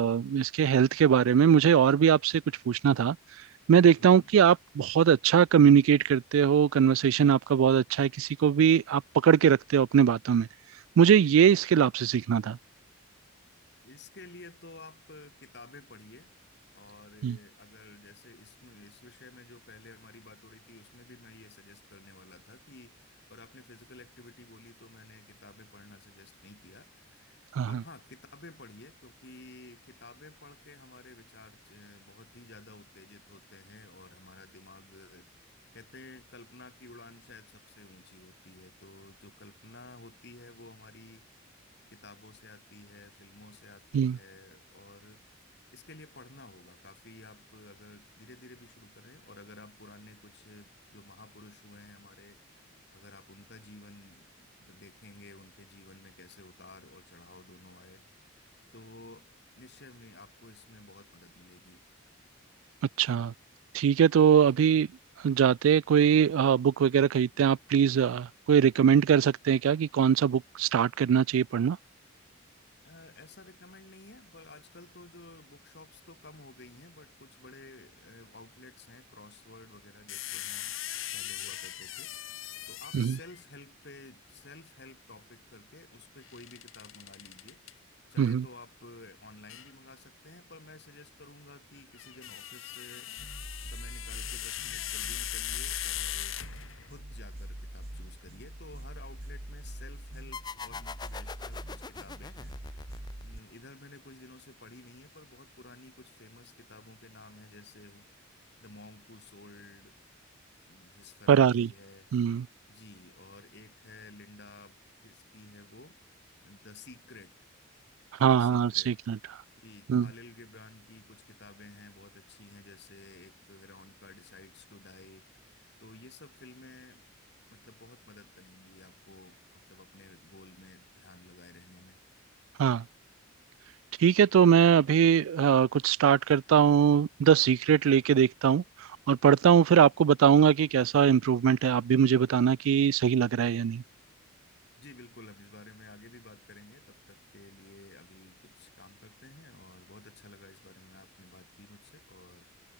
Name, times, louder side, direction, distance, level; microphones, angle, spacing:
voice 1, 0.0-3.2 3.7-10.5 11.0-12.6 17.2-17.4 27.6-27.7 43.9-44.2 63.0-63.3 63.7-64.9 65.2-71.8 82.9-83.1 88.2-88.4 111.3-111.7 112.1-112.4 118.2-119.2 119.9-120.1 132.6-132.8 134.0-138.6 139.1-143.8, right 8 dB, 70° right, 0.3 m, -22 dB
voice 2, 4.0-4.3 13.8-16.3 16.7-41.2 41.9-45.2 45.7-58.5 58.7-61.8 64.5-64.7 72.8-87.6 88.1-102.6 102.9-109.9 110.6-112.1 112.7-116.0 116.4-117.3 118.3-119.0 119.6-127.0 127.5-132.0 144.8-152.4, left 2 dB, 50° left, 3.1 m, -53 dB
sound 1, 80.1-83.4 86.3-87.7 89.5-89.7 91.8-96.9, left 13 dB, 70° left, 2.0 m, -39 dB
sound 2, 93.2-103.4, right 1 dB, 45° right, 2.3 m, -43 dB
sound 3, 100.3-103.6, left 5 dB, 20° left, 0.4 m, -42 dB
head